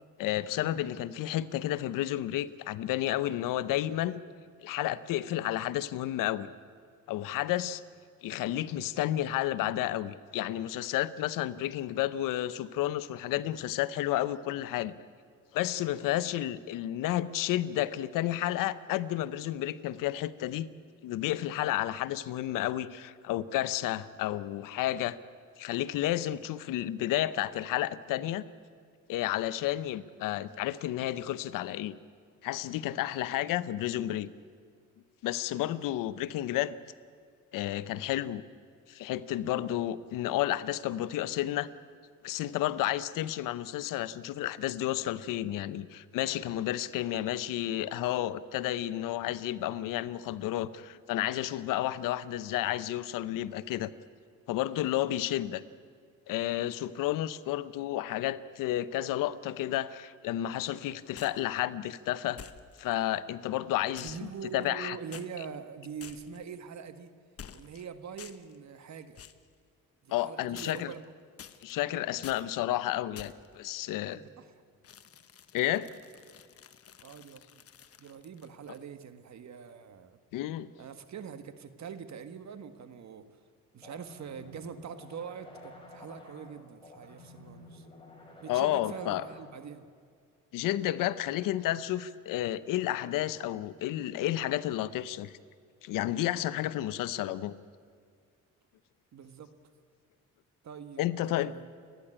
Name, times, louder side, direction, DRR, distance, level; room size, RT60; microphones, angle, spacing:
voice 1, 0.2-4.2 4.6-6.5 7.1-7.8 8.2-14.9 15.5-20.7 21.0-25.2 25.6-28.5 29.1-32.0 32.4-34.3 35.2-36.7 37.5-38.4 38.9-41.7 42.2-53.9 54.5-55.6 56.3-62.4 62.8-65.0 70.1-70.9 71.6-74.2 75.5-75.9 80.3-80.7 88.5-89.2 90.5-95.3 95.8-97.5 101.0-101.5, left 13 dB, 90° left, 15 dB, 0.8 m, -31 dB
sound 1, 61.2-61.5 62.4-62.9 64.0-64.8 65.1-65.3 66.0-66.4 67.4-67.8 68.2-68.6 69.2-69.5 70.6-71.0 71.4-71.8 72.2-72.5 73.2-73.5 74.8-78.8, left 8 dB, 45° left, 1.1 m, -50 dB
voice 2, 64.0-67.1 67.5-69.2 70.0-71.1 74.1-74.6 77.0-77.6 78.0-80.2 80.8-83.3 83.7-87.9 88.4-89.9 99.1-99.5 100.6-101.6, right 7 dB, 60° right, 10 dB, 1.6 m, -44 dB
sound 2, 83.8-89.8, left 2 dB, 15° left, 5.5 m, -51 dB
29.0 x 10.5 x 9.9 m, 2.1 s
cardioid pair, 80°, 32 cm